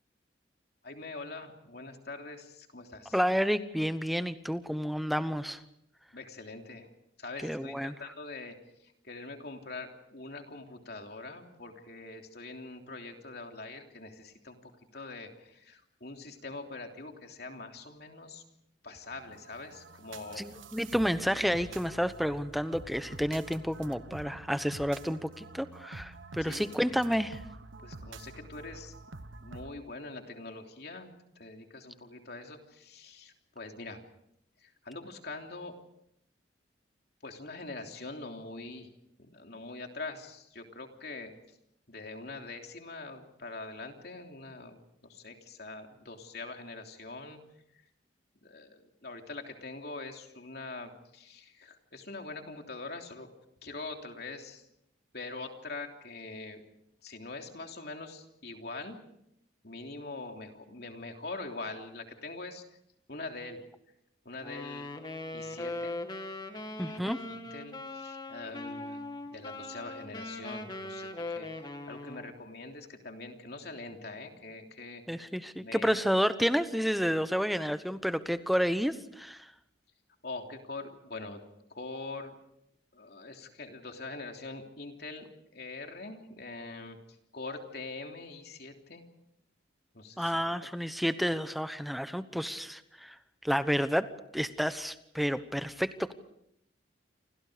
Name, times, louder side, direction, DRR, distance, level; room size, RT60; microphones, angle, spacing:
voice 1, 0.8-3.2 6.1-6.9 7.2-8.6 8.8-18.4 18.8-20.4 26.4-27.0 27.8-28.9 29.4-34.0 34.6-35.7 37.2-38.9 39.2-41.3 41.9-47.4 48.4-53.3 53.6-54.6 55.1-56.6 57.0-59.0 59.6-62.6 63.1-63.6 64.2-64.9 65.3-66.0 66.6-75.0 75.6-76.0 80.2-82.4 82.9-87.0 87.3-89.0 89.9-90.5, left 3 dB, 55° left, 3 dB, 3.2 m, -43 dB
voice 2, 3.1-5.6 7.4-7.9 20.4-27.4 66.8-67.2 75.1-79.5 90.2-93.1 93.4-94.1 94.3-96.1, equal, ahead, 11 dB, 1.0 m, -30 dB
Rhythmic Game Menu Ambience, 19.1-29.7, right 3 dB, 85° right, 1.4 m, -48 dB
Wind instrument woodwind instrument, 64.4-72.4, left 2 dB, 20° left, 2.3 m, -40 dB
29.0 x 25.0 x 5.1 m, 0.77 s
head